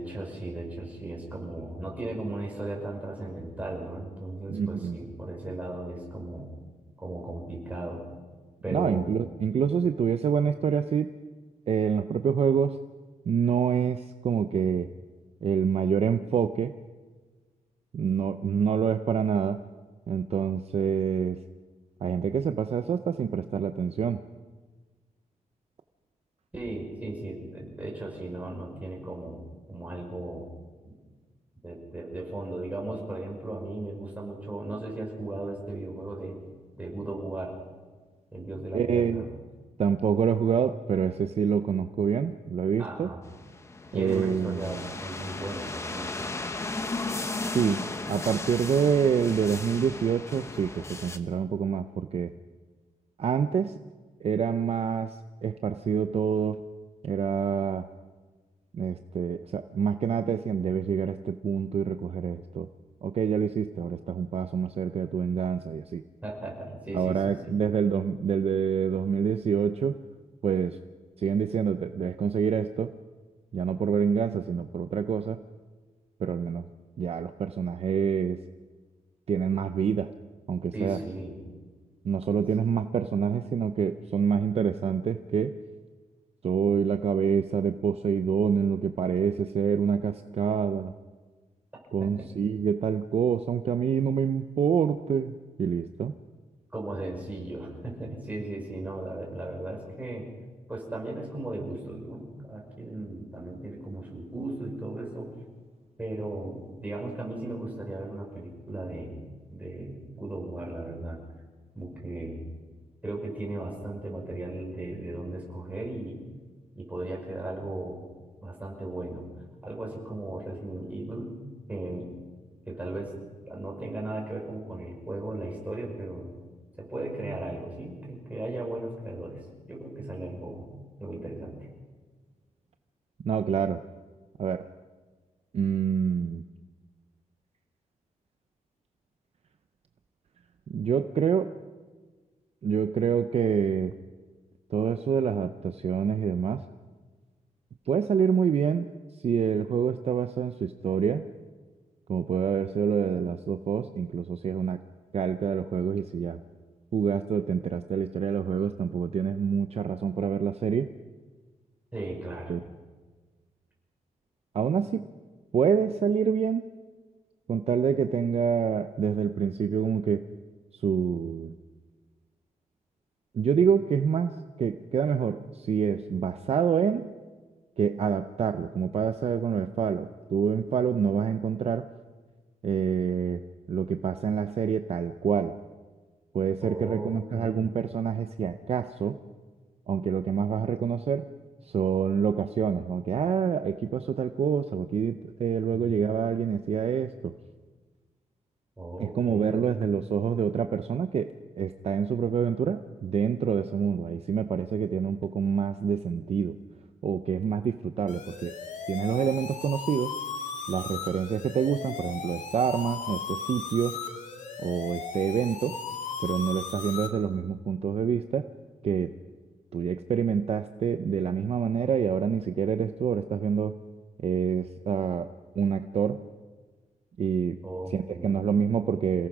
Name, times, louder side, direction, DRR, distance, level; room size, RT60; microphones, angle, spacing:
voice 1, 0.0-6.5 7.0-8.0 8.6-9.2 26.5-29.4 29.7-30.5 30.8-30.9 31.6-36.4 36.7-37.5 38.3-39.2 42.8-43.3 43.9-46.3 66.2-67.5 80.7-81.4 92.2-92.3 96.7-100.3 100.7-105.3 106.0-109.2 109.5-111.2 111.8-112.5 113.0-116.2 116.8-118.1 118.4-119.3 119.6-121.3 121.7-122.1 122.7-126.3 126.8-129.4 129.7-130.7 131.0-131.7 161.9-162.6 186.6-187.6 195.7-196.1 198.8-199.8 227.6-228.4, right 2 dB, 10° right, -1 dB, 5.6 m, -36 dB
voice 2, 4.5-5.0 8.7-11.1 11.7-12.8 13.3-14.9 15.4-16.7 17.9-19.6 20.1-21.4 22.0-24.2 38.7-39.2 39.8-43.1 43.9-44.9 47.5-52.3 53.2-53.8 54.2-56.6 57.0-57.9 58.7-62.7 63.0-66.0 66.9-70.0 70.4-70.8 71.2-72.9 73.5-75.4 76.2-76.7 77.0-78.4 79.3-80.1 80.5-81.0 82.0-85.6 86.4-90.9 91.9-96.1 133.2-133.8 134.4-134.7 135.5-136.5 140.7-141.5 142.6-143.9 144.7-146.6 147.9-148.9 149.2-151.2 152.1-154.8 155.1-156.4 156.9-160.9 162.5-162.6 164.5-165.0 165.5-166.6 167.5-170.2 170.8-171.5 173.3-177.1 177.8-181.8 182.6-183.4 183.7-185.5 186.3-189.2 189.9-191.2 191.6-197.3 199.0-201.3 201.6-206.6 207.0-208.5 208.9-210.1 210.7-214.0 214.6-215.8 216.2-218.5 218.8-219.1 219.7-223.7 224.2-225.3 225.6-226.2 227.2-227.6 227.9-229.3, right 7 dB, 50° right, 9 dB, 0.6 m, -27 dB
sound 1, 43.3-51.2, left 2 dB, 20° left, 1.0 m, -35 dB
sound 2, 208.1-217.1, left 5 dB, 65° left, 2.2 m, -37 dB
27.5 x 18.0 x 6.1 m, 1.4 s
wide cardioid pair, 175°, 13 cm